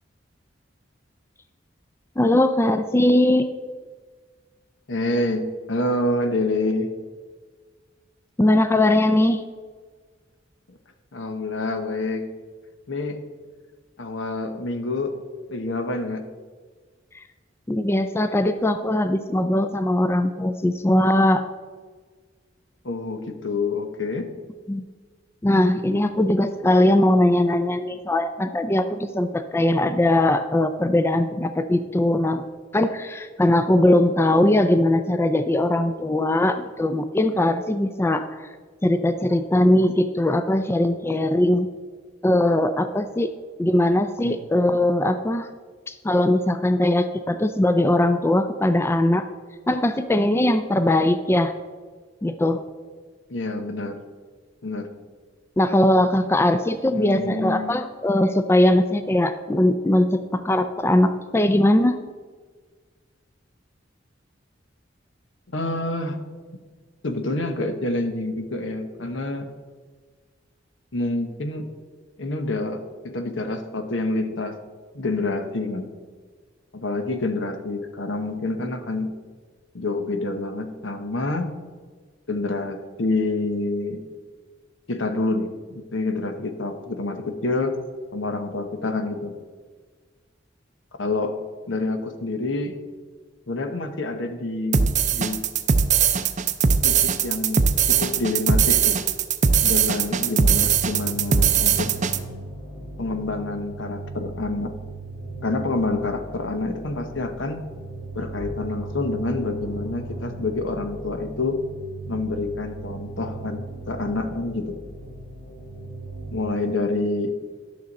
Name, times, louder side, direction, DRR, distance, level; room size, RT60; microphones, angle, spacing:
voice 1, 2.2-3.5 8.4-9.4 17.1-17.2 17.7-21.5 24.7-24.8 25.4-32.4 32.7-38.5 38.8-41.7 42.2-43.3 43.6-45.5 45.9-49.3 49.7-51.5 52.2-52.6 55.6-62.0, left 1 dB, 15° left, 10 dB, 0.4 m, -20 dB
voice 2, 4.9-6.9 10.7-10.8 11.1-12.3 12.9-13.2 14.0-15.1 15.5-16.2 22.8-24.3 44.2-44.4 53.3-54.0 54.6-54.9 56.9-57.7 65.5-66.2 67.0-69.5 70.9-71.7 72.2-74.6 74.9-75.9 76.7-79.1 79.7-81.5 82.3-84.0 84.9-87.7 88.1-89.4 91.0-91.3 91.7-92.8 93.5-95.4 96.8-99.0 99.6-101.9 103.0-104.8 105.4-107.6 108.1-111.6 112.1-114.8 116.3-117.4, left 2 dB, 80° left, 7 dB, 1.0 m, -27 dB
sound 1, 94.7-102.2, right 6 dB, 40° right, 0.5 m, -20 dB
sound 2, 100.4-116.4, right 2 dB, 60° left, 2.4 m, -37 dB
11.5 x 6.4 x 4.1 m, 1.5 s
head